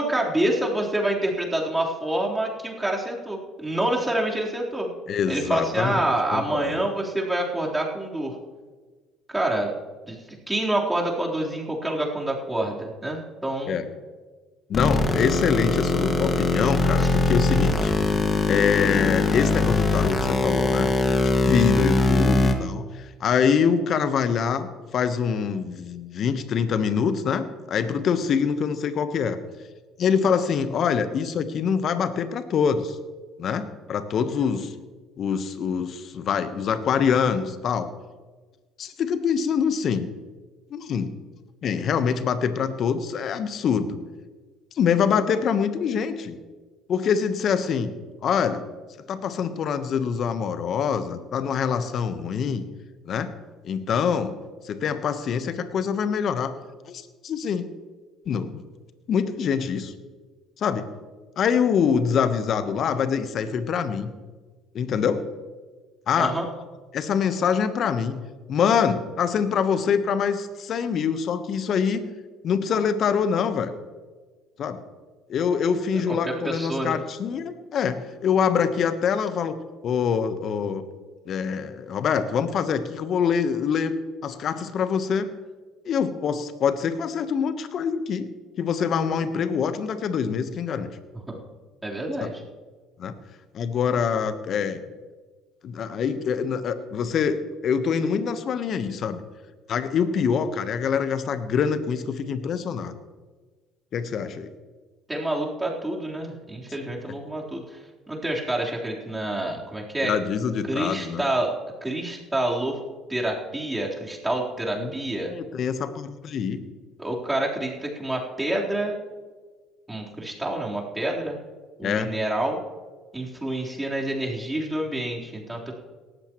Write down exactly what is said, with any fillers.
cabeça você vai interpretar de uma forma que o cara acertou. Não necessariamente ele acertou. Exatamente. Ele fala assim, ah, amanhã você vai acordar com dor. Cara, quem não acorda com a dorzinha em qualquer lugar quando acorda, né? Então... É. Não, excelente a sua opinião, cara, porque é o seguinte, é, esse negócio do tarô que você falou, né? Vídeo, YouTube e tal. Aí o cara vai lá, faz um vinte, trinta minutos, né? Aí pro teu signo, que eu não sei qual que é. Ele fala assim, olha, isso aqui não vai bater para todos, né? Para todos os, os, os, vai, os aquarianos e tal. Você fica pensando assim, hum, bem, realmente bater para todos é absurdo. Também vai bater para muita gente. Porque se disser assim, olha, você está passando por uma desilusão amorosa, está numa relação ruim, né? Então, você tenha paciência que a coisa vai melhorar. Assim, não. Muita gente isso, sabe? Aí o desavisado lá vai dizer, isso aí foi para mim, entendeu? Ah, uhum. Essa mensagem é para mim. Mano, tá sendo para você e para mais cem mil, só que isso aí não precisa ler tarô não, velho, sabe? Eu, eu finjo lá com umas cartinhas, é, eu abro aqui a tela e falo, ô, ô, é, Roberto, vamos fazer aqui que eu vou ler, ler as cartas para você. E eu posso, pode ser que eu acerte um monte de coisa aqui, que você vai arrumar um emprego ótimo daqui a dois meses, quem garante? É verdade. Né? Agora, é, aí, é, você, eu tô indo muito na sua linha aí, sabe? E o pior, cara, é a galera gastar grana com isso, que eu fico impressionado. O que é que você acha aí? Tem maluco pra tudo, né? Infelizmente, tem maluco pra tudo. Não tem os caras que acreditam na... Como é que é? Já diz o ditado, Cristal... né? Cristalo... terapia, cristalterapia. Tem essa parte aí. O cara acredita que uma pedra, um cristal, né? Uma pedra, um é. mineral, influencia nas energias do ambiente. Então, tu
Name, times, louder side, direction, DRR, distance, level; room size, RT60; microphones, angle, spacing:
voice 1, 0.0-4.9 5.3-8.4 9.3-9.7 10.1-13.8 17.0-17.1 66.2-66.5 76.1-77.0 91.3-91.4 91.8-92.3 105.1-107.8 108.1-110.1 110.7-111.5 111.8-112.8 113.1-115.3 117.0-119.0 119.9-121.4 121.8-122.6 123.1-125.7, right 1 dB, 10° right, -3 dB, 4.0 m, -27 dB
voice 2, 5.1-6.8 13.7-13.9 14.7-17.9 18.5-20.9 21.4-29.4 30.0-33.0 33.4-34.7 35.2-37.9 38.8-40.1 40.7-41.1 41.6-44.0 44.7-46.4 46.9-47.9 48.2-48.6 49.1-52.7 53.1-53.3 53.6-54.3 54.6-56.6 56.9-57.6 58.3-58.6 59.1-59.9 60.6-60.9 61.4-64.1 64.7-65.2 66.1-66.3 66.9-68.2 68.5-72.1 72.4-73.7 74.6-74.8 75.3-79.5 79.8-80.8 81.3-83.9 84.2-85.3 85.8-88.3 88.6-90.9 92.2-92.3 93.0-93.1 93.5-94.8 95.6-99.2 99.7-102.9 103.9-104.5 110.0-111.3 114.7-114.9 115.3-116.6 121.8-122.1, left 7 dB, 55° left, 11 dB, 1.2 m, -25 dB
sound 1, 14.7-22.5, left 3 dB, 30° left, 2.0 m, -21 dB
18.5 x 14.5 x 3.1 m, 1.4 s
hypercardioid pair, 60°, 0 cm